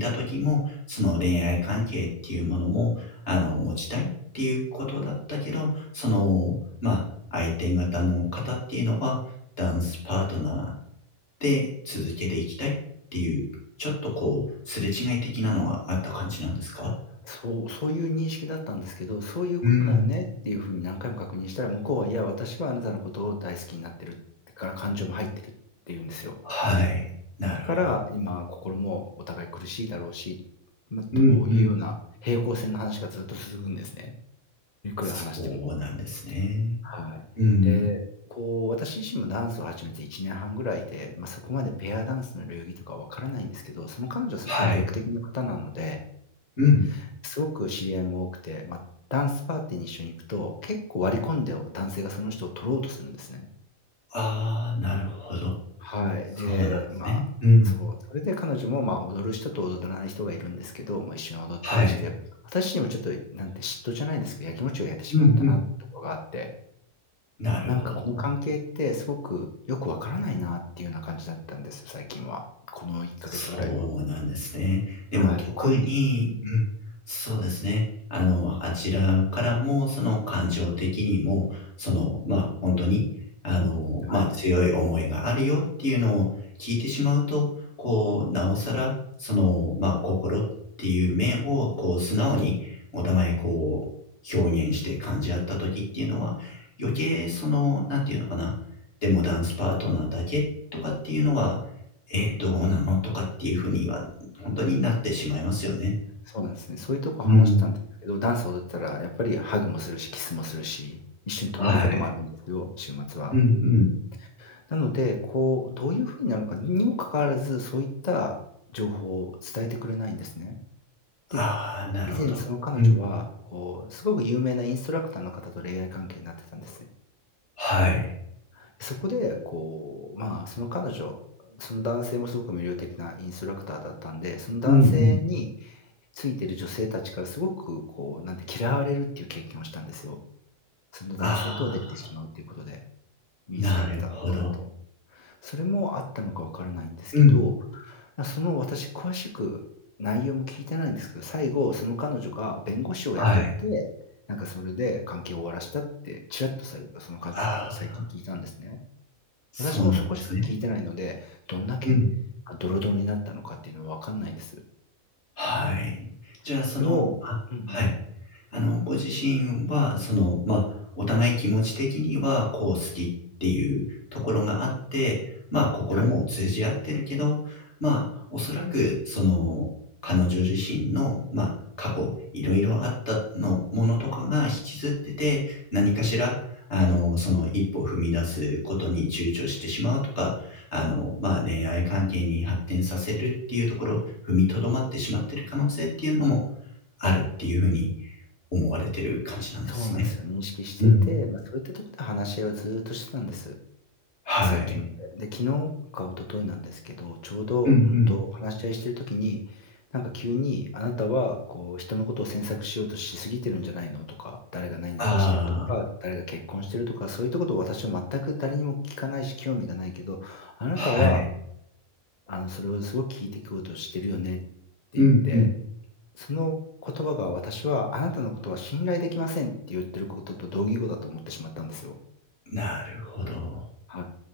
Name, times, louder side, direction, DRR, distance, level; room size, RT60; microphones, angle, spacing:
voice 1, 0.0-4.1 4.3-6.6 6.8-7.0 7.3-9.2 9.6-10.8 11.4-12.8 13.1-13.5 13.8-16.9 19.6-20.1 26.4-27.0 27.4-27.7 31.1-31.7 35.1-36.8 37.4-37.9 44.5-44.8 46.6-46.9 54.1-55.6 56.4-56.7 57.0-57.8 61.6-62.0 65.1-65.6 67.4-67.7 73.3-76.6 77.1-83.1 83.4-87.5 87.8-90.5 90.8-93.9 94.2-98.5 99.0-101.7 102.1-104.0 104.4-106.0 107.2-107.7 111.6-112.0 113.3-114.0 121.3-122.4 122.7-123.0 127.6-128.1 134.6-135.1 141.2-141.8 143.6-144.5 147.1-147.4 153.2-153.5 157.3-158.0 159.5-160.0 160.3-160.4 161.8-162.1 165.4-167.3 167.7-167.9 168.3-173.1 173.4-173.9 174.1-179.7 180.0-196.4 197.0-198.2 198.5-200.0 200.8-201.1 204.3-204.8 207.6-208.1 215.0-215.7 220.7-221.2 225.0-225.5 232.5-233.6, left 3 dB, 55° left, -3 dB, 2.8 m, -25 dB
voice 2, 17.2-24.1 24.6-25.3 25.9-26.3 27.7-30.4 30.9-31.9 32.2-34.1 34.8-35.6 36.3-36.4 36.8-37.2 37.6-38.0 38.3-46.0 47.2-48.8 49.1-53.4 55.8-57.2 57.7-62.1 62.4-65.6 65.9-66.5 67.7-72.4 72.7-73.9 75.1-75.8 76.1-76.5 84.1-84.3 106.3-107.7 108.0-111.0 111.3-113.3 114.4-118.3 118.7-120.6 121.3-121.4 122.1-126.9 128.5-131.2 131.4-135.8 136.1-140.2 140.9-142.8 143.5-144.2 145.1-149.6 150.0-153.9 154.3-158.8 159.6-162.0 162.5-164.5 166.8-167.1 167.5-167.8 175.9-176.1 199.6-200.8 201.1-203.6 204.4-221.2 222.3-224.4 224.9-225.5 226.1-231.9 233.9-234.0, left 3 dB, 35° left, 3 dB, 0.9 m, -30 dB
5.5 x 5.4 x 6.1 m, 0.72 s
omnidirectional pair, 1.4 m